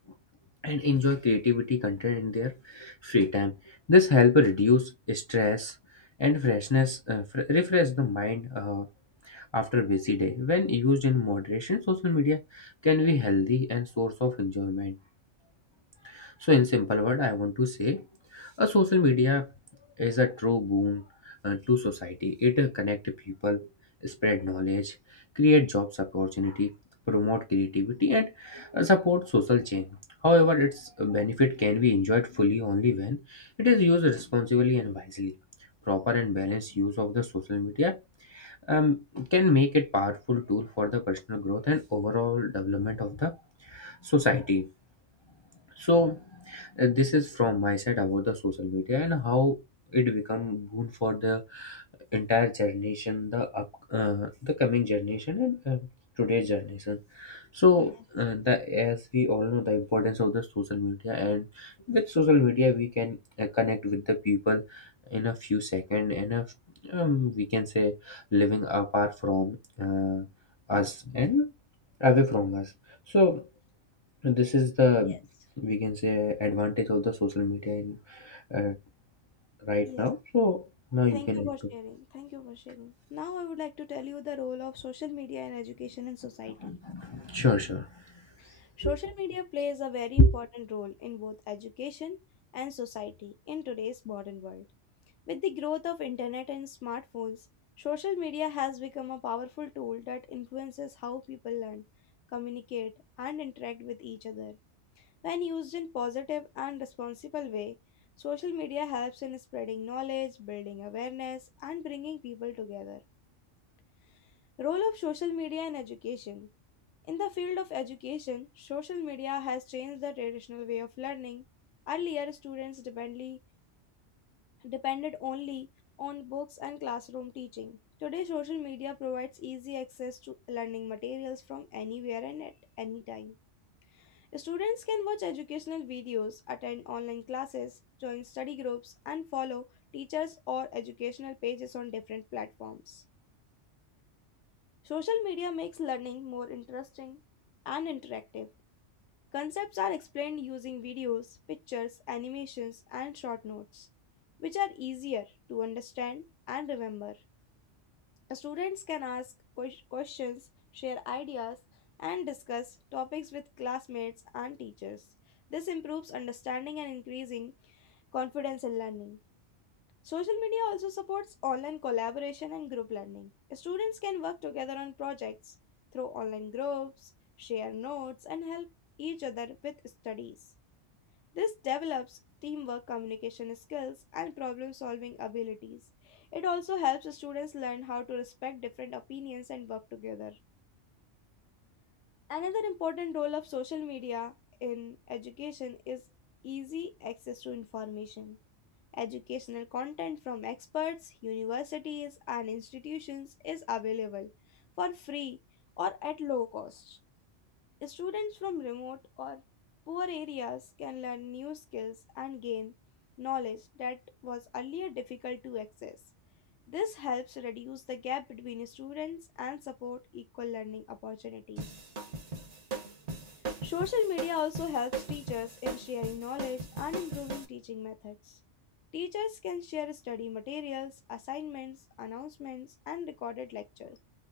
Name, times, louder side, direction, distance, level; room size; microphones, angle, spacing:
voice 1, 0.6-5.7 6.2-8.9 9.2-15.0 16.0-18.0 18.3-19.5 20.0-23.7 24.0-26.7 27.1-29.9 30.2-35.3 35.9-43.3 43.6-44.7 45.8-49.6 49.9-51.8 52.1-55.8 56.2-66.5 66.8-70.3 70.7-71.5 72.0-72.7 73.1-73.5 74.2-75.2 75.6-78.8 79.6-81.5 86.6-87.9 88.8-88.9 90.2-90.3, left 3 dB, 30° left, 0.5 m, -26 dB
voice 2, 81.1-86.8 88.4-92.2 92.5-94.7 95.3-97.5 97.8-101.8 102.3-102.9 103.2-104.6 105.0-107.8 108.2-113.0 114.6-116.5 117.1-121.4 121.9-123.4 124.6-125.7 126.0-133.3 133.9-139.7 139.9-143.0 144.8-147.2 147.7-148.5 149.3-153.9 154.4-157.2 158.3-160.4 160.7-161.6 162.0-165.1 165.5-169.2 170.0-175.5 175.9-177.1 177.4-178.7 179.0-179.7 180.0-180.4 181.3-190.4 192.3-194.3 194.6-196.0 196.4-198.4 198.9-205.4 205.8-207.0 207.8-209.4 209.9-212.7 213.2-216.0 216.7-221.7 223.6-228.4 228.9-234.0, left 9 dB, 75° left, 0.9 m, -36 dB
sound 1, 221.6-227.4, right 3 dB, 70° right, 1.5 m, -39 dB
5.1 x 3.0 x 2.7 m
omnidirectional pair, 1.2 m